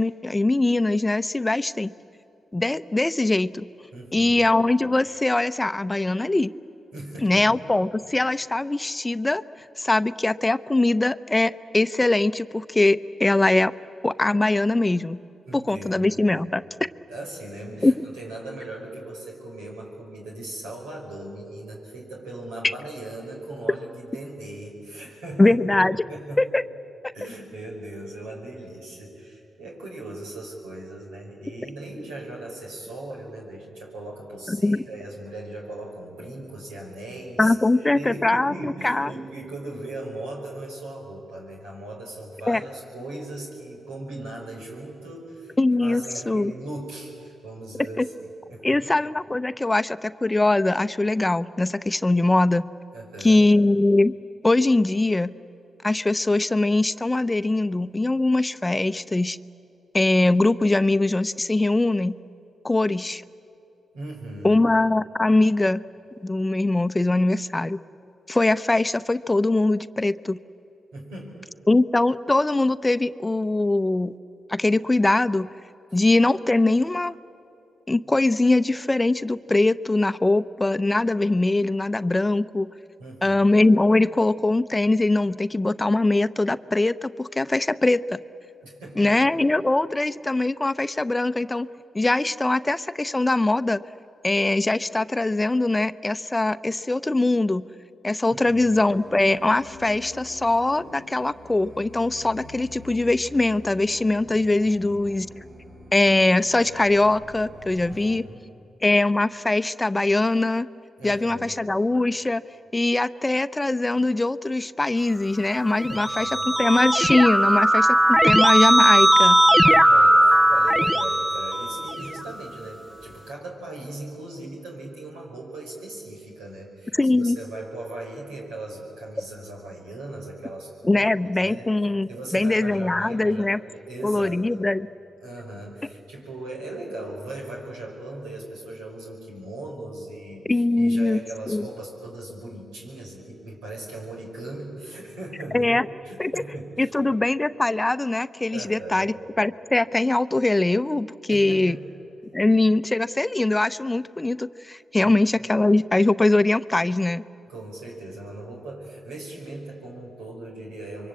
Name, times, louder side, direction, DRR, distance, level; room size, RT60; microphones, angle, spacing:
voice 1, 0.0-1.9 2.5-3.7 4.1-6.5 7.2-9.4 9.8-13.7 14.0-15.2 15.5-16.6 17.8-18.0 25.4-26.0 26.4-26.6 34.5-34.8 37.4-39.1 42.5-42.6 45.6-46.5 48.0-48.1 48.6-52.7 53.2-54.1 54.4-55.3 55.8-59.4 59.9-62.1 62.6-63.2 64.4-65.8 66.2-67.8 68.3-70.4 71.7-74.1 74.5-75.5 75.9-77.2 77.9-82.7 83.2-88.2 89.0-91.7 91.9-93.8 94.2-97.6 98.0-105.3 105.9-108.2 108.8-110.7 111.0-112.4 112.7-119.4 126.9-127.4 130.8-133.6 134.0-134.9 140.5-141.2 141.5-141.7 145.5-145.9 146.2-146.4 146.8-151.8 152.3-157.2, left 2 dB, 20° left, 14 dB, 0.7 m, -22 dB
voice 2, 3.9-4.5 6.9-7.7 15.5-16.5 17.1-25.6 25.9-26.4 27.1-48.0 48.5-48.8 52.9-53.4 63.9-64.6 70.9-71.4 83.0-83.4 88.6-89.1 98.3-98.8 104.7-105.0 107.9-108.4 111.0-111.6 115.9-116.5 119.6-131.1 131.4-131.7 132.1-134.5 135.2-146.9 148.5-149.1 151.3-151.8 155.0-155.1 157.5-161.1, right 2 dB, 90° right, -2 dB, 5.5 m, -38 dB
sound 1, 98.8-108.2, left 1 dB, 65° right, 4.7 m, -46 dB
Keyboard (musical), 115.6-122.3, right 1 dB, 15° right, 0.5 m, -18 dB
26.5 x 23.0 x 8.5 m, 2.8 s
supercardioid pair, 45°, 0 cm